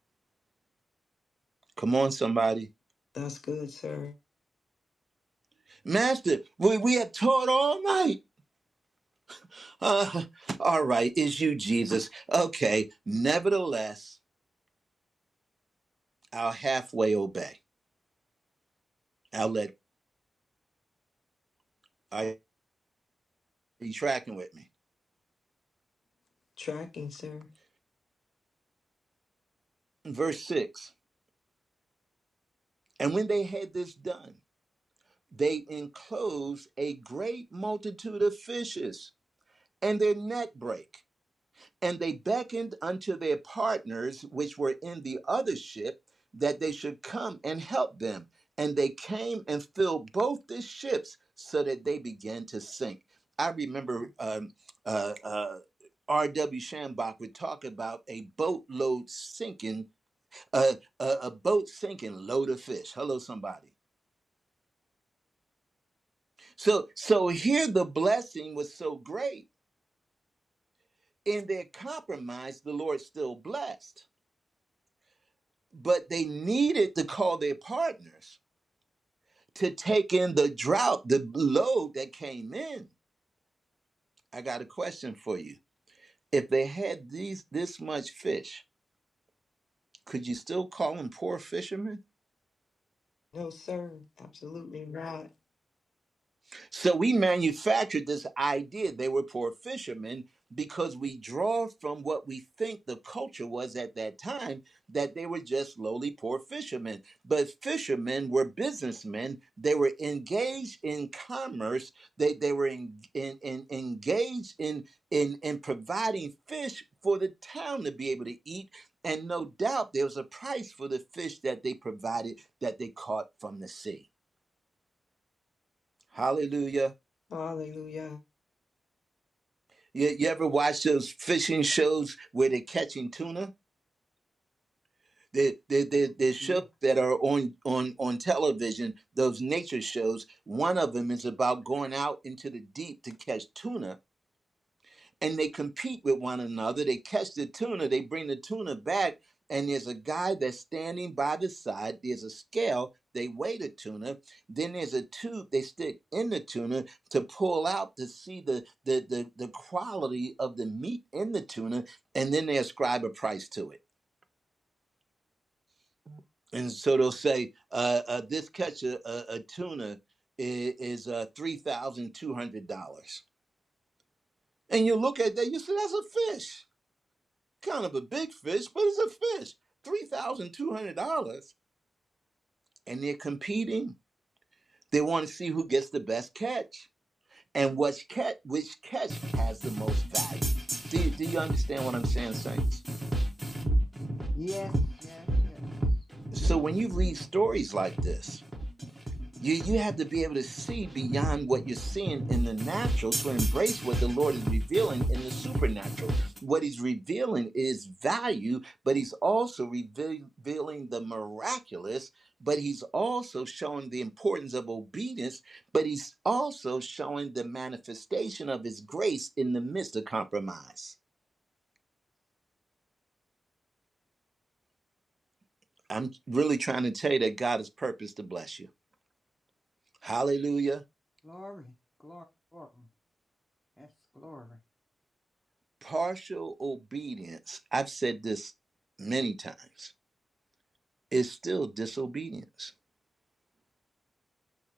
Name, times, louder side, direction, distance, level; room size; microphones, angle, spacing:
voice 1, 1.8-2.7 5.8-8.2 9.3-14.2 16.3-17.6 19.3-19.7 22.1-22.4 23.8-24.6 30.0-30.9 33.0-34.3 35.3-39.1 39.8-40.8 41.6-45.9 46.3-48.2 48.6-53.0 53.4-54.5 54.9-55.6 56.1-59.8 60.3-63.6 66.4-69.4 71.3-73.9 75.7-78.4 79.6-82.9 84.3-85.5 86.3-88.6 90.1-92.0 96.5-100.2 100.5-104.6 104.9-107.0 107.2-114.8 115.1-122.4 122.6-124.0 126.1-126.9 129.9-133.5 135.3-144.0 145.2-149.1 149.5-152.9 153.1-163.8 166.1-166.2 166.5-170.0 170.4-173.2 174.7-176.6 177.6-179.5 179.8-181.4 182.9-183.9 184.9-186.9 187.5-190.5 190.9-192.8 196.3-198.4 199.4-212.1 212.4-220.9 225.9-228.7 230.0-230.8 235.8-238.5 239.0-239.9 241.1-242.7, right 3 dB, 40° right, 0.4 m, -30 dB
voice 2, 3.1-4.1 26.6-27.5 93.3-95.3 127.3-128.2, left 5 dB, 75° left, 0.7 m, -38 dB
sound 1, 189.1-206.4, right 1 dB, 15° right, 0.9 m, -30 dB
voice 3, 194.3-195.7 231.2-231.7 232.0-232.2 232.5-232.7 233.8-233.9 234.1-234.6, left 1 dB, 5° left, 0.7 m, -42 dB
5.9 x 2.4 x 2.8 m
wide cardioid pair, 135°, 0 cm